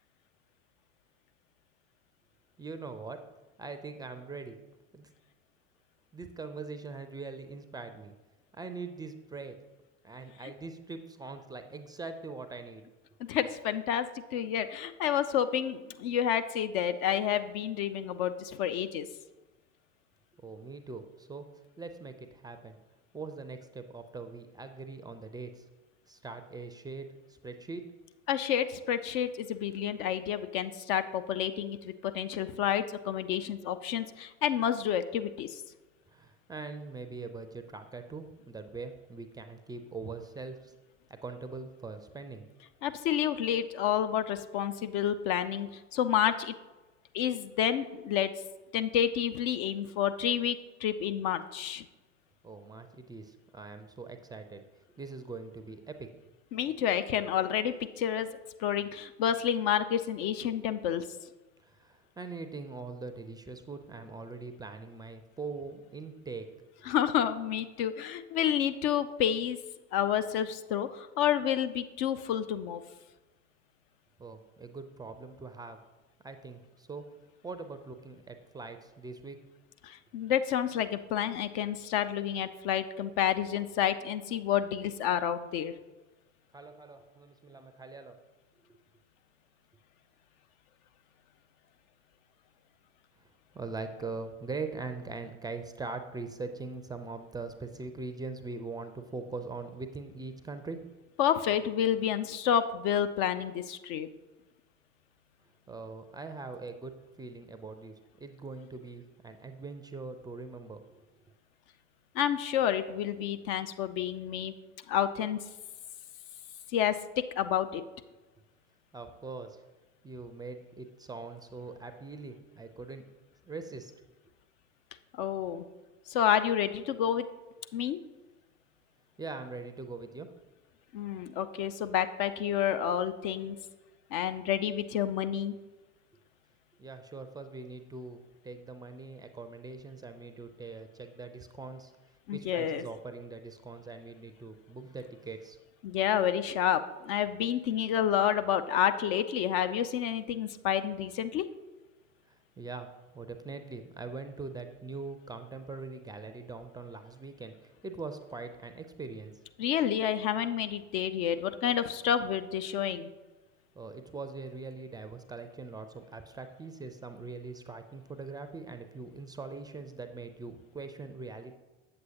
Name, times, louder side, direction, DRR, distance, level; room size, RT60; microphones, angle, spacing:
voice 1, 2.6-3.2 3.6-4.6 4.9-5.1 6.1-8.1 8.5-9.6 10.0-12.9 20.4-21.5 21.8-22.8 23.1-25.7 26.1-27.9 36.1-40.7 41.1-42.5 52.4-54.6 55.0-56.1 61.6-66.5 74.2-75.8 76.2-77.1 77.4-79.4 86.5-88.2 88.7-88.8 93.5-100.8 105.7-106.9 107.2-110.8 118.9-119.6 120.0-123.0 123.4-124.0 129.2-130.3 136.8-141.9 142.3-145.6 152.3-159.3 163.7-171.5, right 4 dB, 10° right, 9 dB, 0.4 m, -42 dB
voice 2, 13.3-19.1 28.3-35.6 42.8-46.5 47.1-48.3 48.7-51.8 56.5-58.3 58.6-61.1 66.9-69.6 69.9-72.8 79.8-85.7 101.2-104.1 112.1-114.5 114.9-115.4 116.7-117.8 125.2-125.6 126.1-127.3 127.7-128.0 130.9-133.6 134.1-135.5 142.3-142.8 145.8-151.4 159.6-163.1, left 9 dB, 45° left, 10 dB, 0.4 m, -29 dB
7.8 x 7.6 x 2.9 m, 1.2 s
figure-of-eight pair, 65°, 37 cm